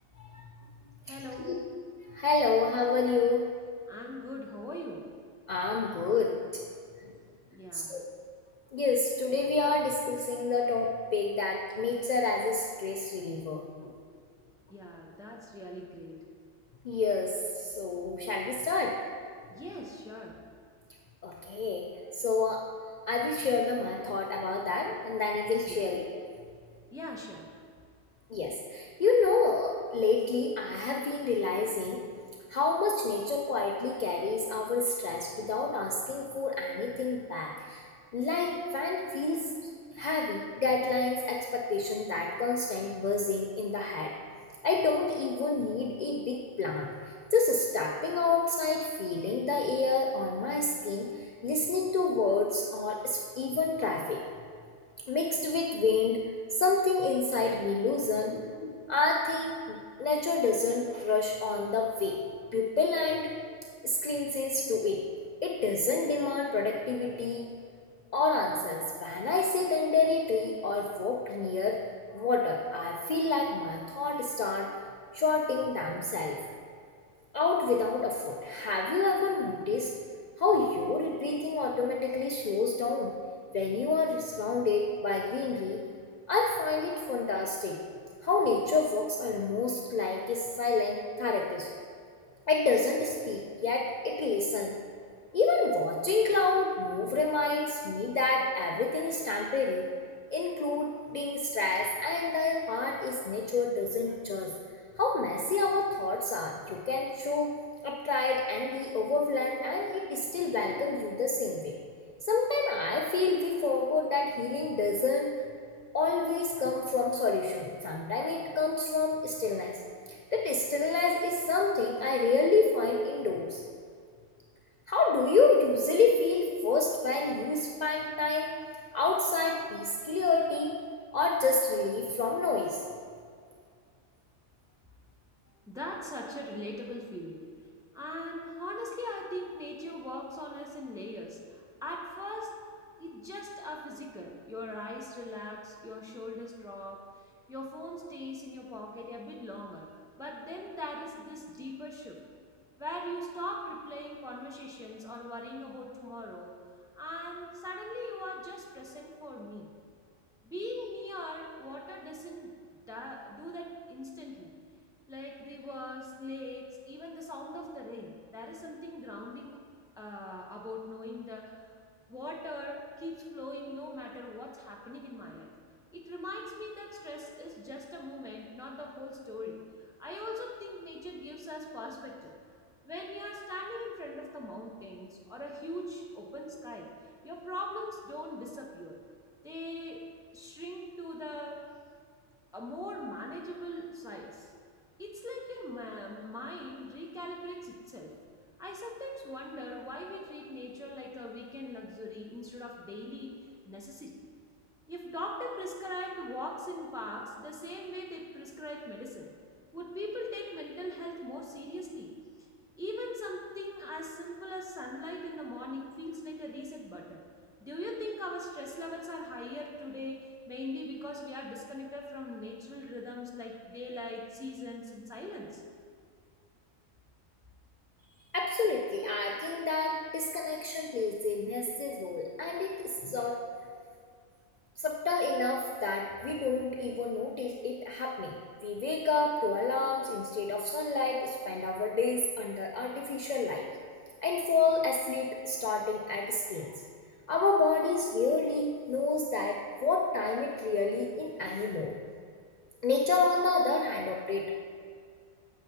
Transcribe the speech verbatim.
Hello, Hello, how are you? I'm good. How are you? I'm good. Yeah. So, yes, today we are discussing the topic that nature as a stress reliever. Yeah, that's really great. Yes, so shall we start? Yes, sure. Okay, so uh, I will share the my thought about that and then you will share it. Yeah, sure. Yes, you know, lately I have been realizing how much nature quietly carries our stress without asking for anything back. Like when feels heavy, deadlines, expectation, that constant buzzing in the head. I don't even need a big plan. Just stepping outside, feeling the air on my skin, listening to words or even traffic. Mixed with wind, something inside me loosen. I think nature doesn't rush on the way people and screen says to it. It doesn't demand productivity or answers. When I sit under a tree or walk near water, I feel like my thoughts start shorting themselves out without effort. Have you ever noticed how your breathing automatically slows down when you are surrounded by greenery? I find it fantastic how nature works almost like a silent therapist. It doesn't speak, yet it listens. Even watching cloud move reminds me that everything is temporary, including stress, and the part is nature doesn't judge how messy our thoughts are. You can show up tired, angry, overwhelmed, and it still welcomes you the same way. Sometimes I feel we forgot that healing doesn't always come from solution. Sometimes it comes from stillness. That stillness is something I rarely find indoors. How do you usually feel first when you spend time outside, peace, clarity, or just relief from noise? That's such a relatable feeling. And honestly, I think nature works on us in layers. At first, it just a physical. Your eyes relax, your shoulders drop, your phone stays in your pocket a bit longer. But then there is this deeper shift where you stop replaying conversations or worrying about tomorrow, and suddenly you are just present for me. Being near water doesn't da- do that instantly. Like rivers, lakes, even the sound of the rain. There is something grounding uh, about knowing the water keeps flowing no matter what's happening in my life. It reminds me that stress is just a moment, not the whole story. I also think nature gives us perspective. When you are standing in front of the mountains or a huge open sky, your problems don't disappear. They shrink to the a more manageable size. It's like your ma- mind recalibrates itself. I sometimes wonder why we treat nature like a weekend luxury instead of daily necessity. If doctor prescribed walks in parks the same way they prescribe medicine, would people take mental health more seriously? Even something as simple as sunlight in the morning feels like a reset button. Do you think our stress levels are higher today mainly because we are disconnected from natural rhythms like daylight, seasons, and silence? Absolutely, I think that disconnection plays a massive role and it is so subtle enough that we don't even notice it happening. We wake up to alarms instead of sunlight, spend our days under artificial light, and fall asleep starting at screens. Our bodies rarely knows that what time it really in anymore. Nature, on the other hand, operates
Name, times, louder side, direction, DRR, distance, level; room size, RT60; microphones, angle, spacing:
voice 1, 1.0-1.7 3.9-5.1 7.5-8.0 14.7-16.2 19.5-20.4 25.7-25.8 26.9-27.5 135.7-137.5 137.9-142.6 143.0-147.1 147.5-152.2 152.8-156.6 157.0-159.7 160.4-162.5 162.9-164.5 165.1-169.6 170.0-171.6 172.1-175.5 175.9-182.3 182.8-186.9 187.2-189.0 189.4-190.1 190.3-191.7 192.5-194.5 195.0-198.2 198.6-203.4 203.6-204.2 204.9-209.3 209.7-212.1 212.8-217.2 217.6-225.6, left 1 dB, 5° right, -1 dB, 0.5 m, -41 dB
voice 2, 2.1-3.4 5.5-6.6 7.0-7.1 7.7-8.0 8.7-13.9 16.8-18.9 21.2-21.8 22.2-22.6 23.1-26.0 28.3-32.0 32.5-37.9 38.1-39.5 39.9-44.1 44.6-54.2 55.1-56.2 56.6-62.1 62.5-63.3 63.8-65.0 65.4-67.4 68.1-71.8 72.1-74.7 75.1-76.4 77.3-79.9 80.4-83.1 83.5-85.8 86.3-87.8 88.2-91.7 92.5-94.7 95.3-99.8 100.3-104.5 105.0-107.5 107.8-111.7 112.3-115.3 115.9-119.7 120.1-123.6 124.9-128.5 128.9-130.7 131.1-132.8 228.3-232.7 233.0-233.4 233.7-233.8 234.8-238.4 238.6-243.6 244.2-246.7 247.3-251.9 252.8-254.6, left 4 dB, 65° left, 1 dB, 0.4 m, -29 dB
9.0 x 7.3 x 2.8 m, 2.2 s
omnidirectional pair, 1.4 m